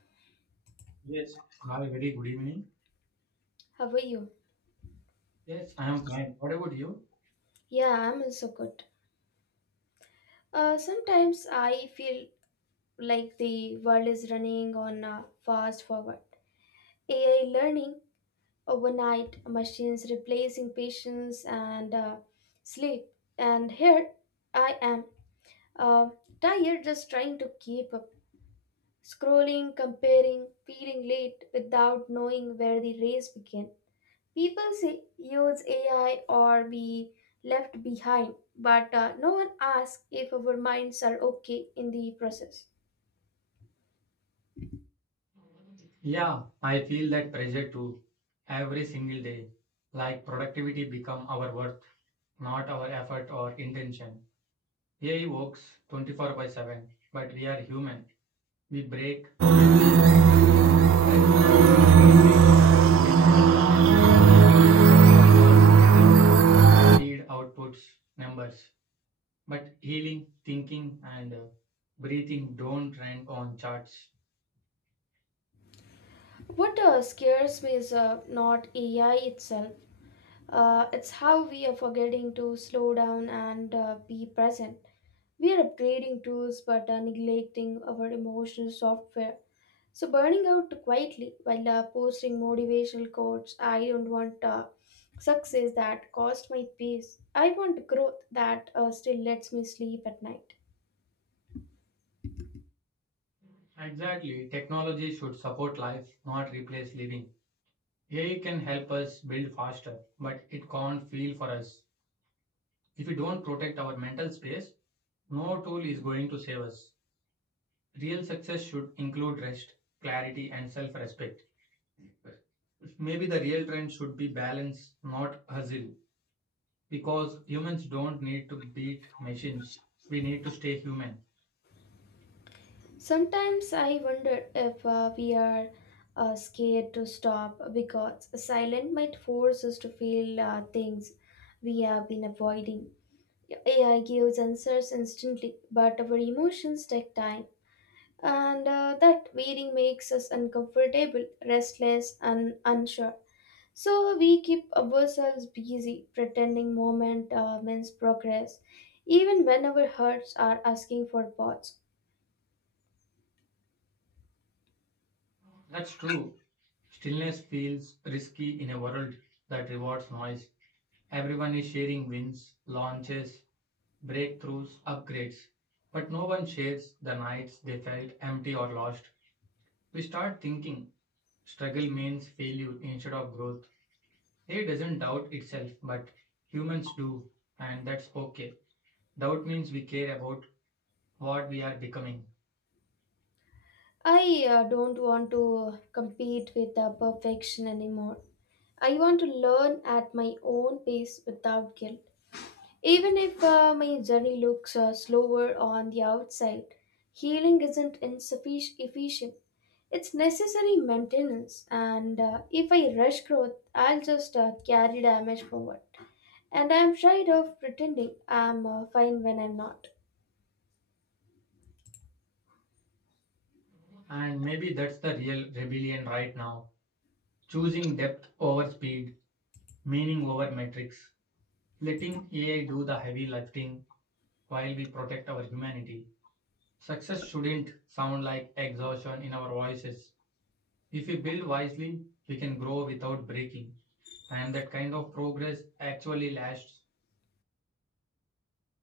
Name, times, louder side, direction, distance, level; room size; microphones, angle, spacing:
voice 1, 1.0-2.6 5.5-7.0 45.4-47.9 48.5-49.4 49.9-51.7 52.4-54.2 55.0-56.8 57.1-58.0 58.7-60.1 61.0-64.0 64.9-66.3 66.9-68.7 69.5-71.5 72.0-74.0 103.8-107.2 108.1-111.8 113.0-114.7 115.3-116.9 117.9-119.6 120.0-121.3 122.0-122.3 122.8-125.9 126.9-129.8 130.1-131.1 165.7-166.3 167.0-169.1 169.5-170.4 171.1-173.4 174.0-175.4 175.9-179.0 179.9-180.9 181.6-183.6 184.5-186.0 186.5-187.2 187.6-188.5 189.2-190.4 191.2-192.2 223.9-226.6 227.5-229.1 229.8-231.1 231.8-233.8 234.5-236.0 236.8-240.1 240.9-242.0 242.3-243.7 244.3-246.8, equal, 45° right, 1.9 m, -34 dB
voice 2, 3.8-4.3 7.7-8.7 10.5-12.2 13.0-16.1 17.1-18.0 18.7-22.2 22.7-23.0 23.4-24.1 24.5-25.0 25.8-26.1 26.4-28.0 29.2-33.3 33.5-33.7 34.4-37.1 37.4-38.3 38.6-42.4 44.6-44.7 76.6-79.7 80.5-84.7 85.4-89.4 90.0-94.7 95.3-97.1 97.3-100.4 133.0-135.7 136.2-141.1 141.6-142.9 143.5-147.4 148.2-153.1 153.8-158.5 159.1-161.6 166.1-166.2 194.0-198.2 198.8-202.0 202.3-206.6 207.2-209.3 209.9-215.8 216.5-219.7, left 4 dB, 50° left, 0.4 m, -27 dB
sound 1, 59.4-67.0, right 6 dB, 80° right, 0.3 m, -16 dB
5.0 x 2.0 x 3.1 m
head